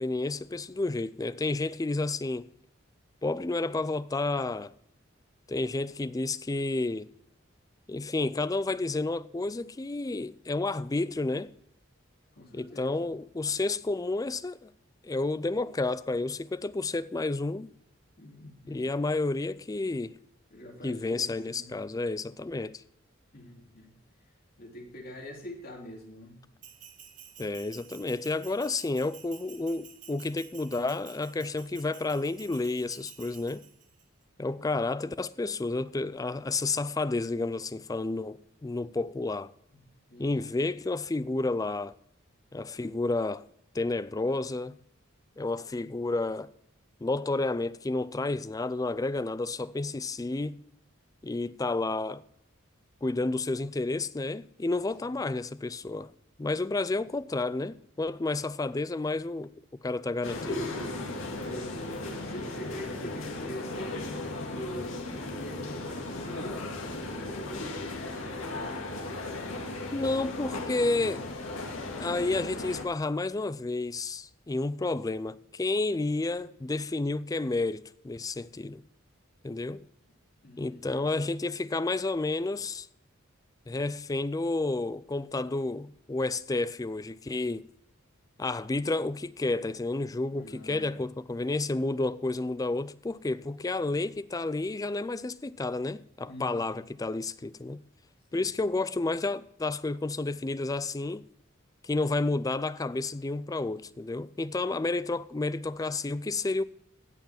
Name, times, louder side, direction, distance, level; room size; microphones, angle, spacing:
voice 1, 0.0-2.5 3.2-4.7 5.5-7.1 7.9-11.5 12.5-14.7 15.0-17.7 18.7-20.2 20.8-22.8 27.4-33.6 34.4-39.5 40.2-41.9 42.5-43.5 43.7-44.8 45.4-46.5 47.0-50.6 51.2-52.2 53.0-56.1 56.4-60.7 69.9-71.2 72.0-78.8 79.4-79.8 80.6-82.9 83.7-87.7 88.4-97.8 98.3-101.2 101.8-106.6, left 2 dB, 15° left, 0.4 m, -31 dB
voice 2, 12.4-13.1 18.2-18.9 20.5-21.7 23.3-23.9 24.6-26.4 34.5-34.7 40.1-40.5 55.0-55.1 61.0-61.9 62.2-68.1 80.4-81.0 90.4-91.0 96.2-96.6 98.3-98.5, equal, 50° left, 2.8 m, -44 dB
Bell, 26.6-34.0, right 9 dB, 40° right, 1.1 m, -51 dB
sound 1, 60.2-72.8, left 2 dB, 80° left, 2.3 m, -36 dB
16.0 x 5.7 x 5.8 m
head